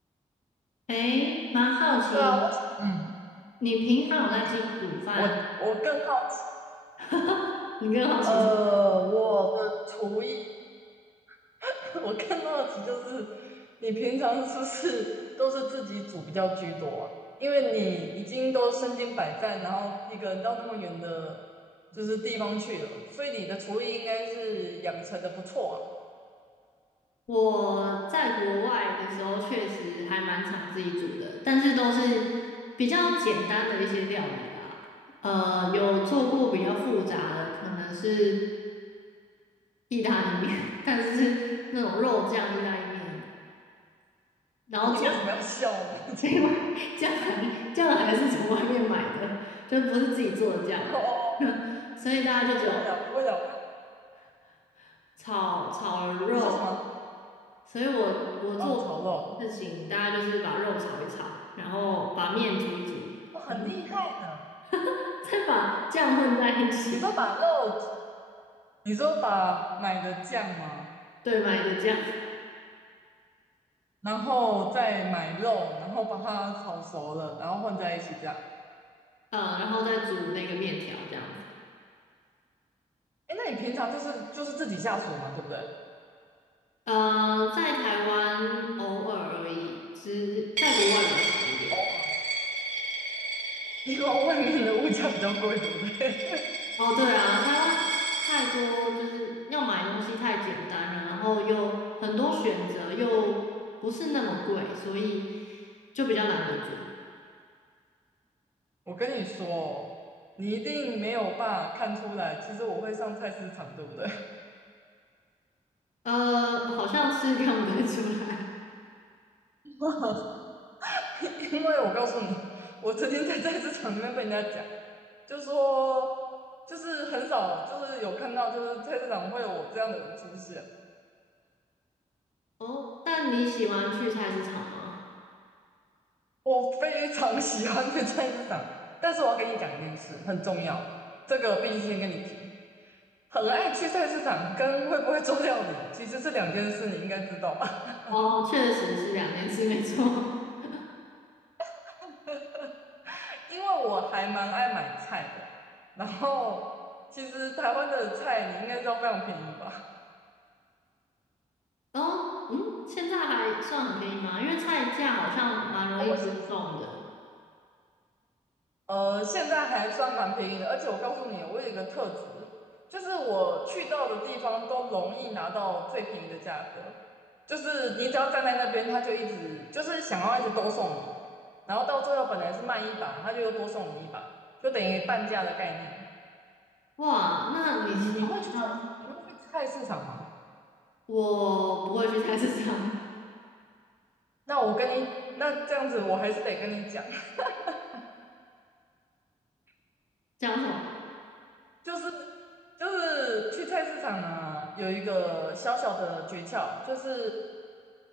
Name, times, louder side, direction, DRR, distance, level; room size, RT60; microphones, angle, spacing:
voice 1, 0.9-2.3 3.6-5.4 7.0-7.5 7.8-8.4 27.3-32.4 32.8-34.8 35.2-38.4 39.9-43.3 44.7-45.2 46.2-50.9 51.4-51.6 52.0-52.8 54.8-54.9 55.2-56.6 57.7-58.9 59.4-63.1 63.5-63.7 64.6-67.0 71.2-72.1 79.3-81.3 86.9-91.7 96.8-97.8 98.2-101.7 102.0-103.4 103.8-105.6 105.9-106.8 116.0-118.4 132.6-135.0 148.1-150.9 161.9-167.0 187.0-188.1 188.5-188.8 191.1-192.9 200.4-200.8, left 2 dB, 75° left, 1 dB, 0.8 m, -28 dB
voice 2, 2.1-3.1 4.4-4.5 5.2-6.5 8.3-10.5 11.6-15.1 15.4-17.1 17.4-21.4 21.9-25.8 44.8-46.2 50.8-51.4 52.6-53.6 56.3-56.8 58.6-59.4 63.3-64.4 66.9-67.8 68.8-70.9 74.0-78.4 83.3-85.7 91.7-92.1 93.9-96.4 103.1-103.3 108.9-109.9 110.4-114.2 119.6-120.4 120.8-124.7 125.3-126.1 126.7-130.6 136.5-138.6 139.0-140.9 141.3-142.5 143.3-148.2 151.6-152.7 153.0-155.5 156.0-156.6 157.1-159.8 166.0-166.2 168.9-172.5 172.9-176.9 177.5-181.1 181.7-184.3 184.6-185.9 188.0-188.8 189.0-190.3 194.5-195.1 195.4-198.0 201.8-202.2 202.8-207.3, right 1 dB, 20° right, 4 dB, 0.5 m, -30 dB
Coin (dropping), 90.6-98.5, right 2 dB, 80° right, 0.7 m, -31 dB
7.1 x 3.3 x 5.1 m, 2.1 s
cardioid pair, 55°, 13 cm